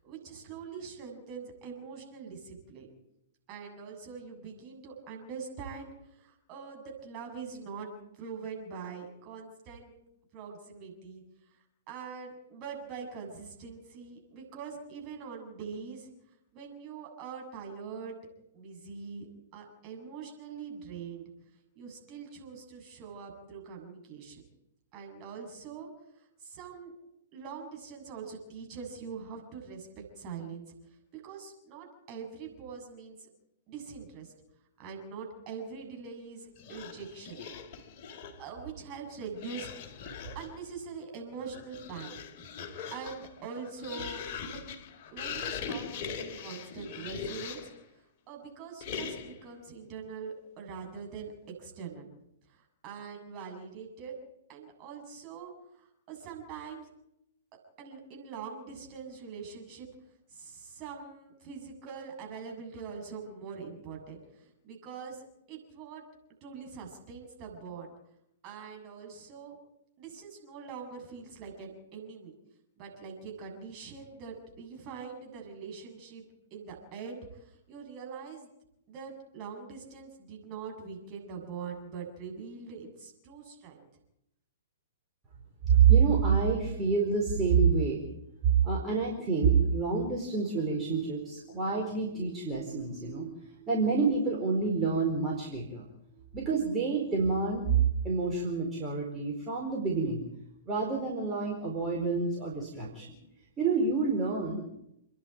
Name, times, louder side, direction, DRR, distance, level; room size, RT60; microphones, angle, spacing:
voice 1, 0.0-2.9 3.5-7.9 8.2-9.9 10.3-11.2 11.9-16.1 16.5-18.2 18.5-19.3 19.5-21.3 21.8-24.4 24.9-26.9 27.3-33.3 33.7-34.3 34.8-37.4 38.4-42.2 42.5-44.6 45.1-47.6 48.3-51.3 51.6-52.1 52.5-54.2 54.5-56.9 57.8-59.9 60.3-66.0 66.4-67.9 68.4-69.6 70.0-72.3 72.8-76.2 76.5-78.5 78.9-83.9, right 5 dB, 35° right, 3 dB, 7.6 m, -43 dB
sound 1, 36.6-38.5 39.3-40.6 41.3-47.8 48.8-49.5, left 6 dB, 35° left, 3.2 m, -41 dB
voice 2, 85.7-88.0 88.6-95.9 96.3-97.7 98.0-100.2 100.7-103.2 103.6-104.7, right 5 dB, 20° right, -3 dB, 4.4 m, -27 dB
29.0 x 11.0 x 9.2 m, 0.80 s
figure-of-eight pair, 110°, 0 cm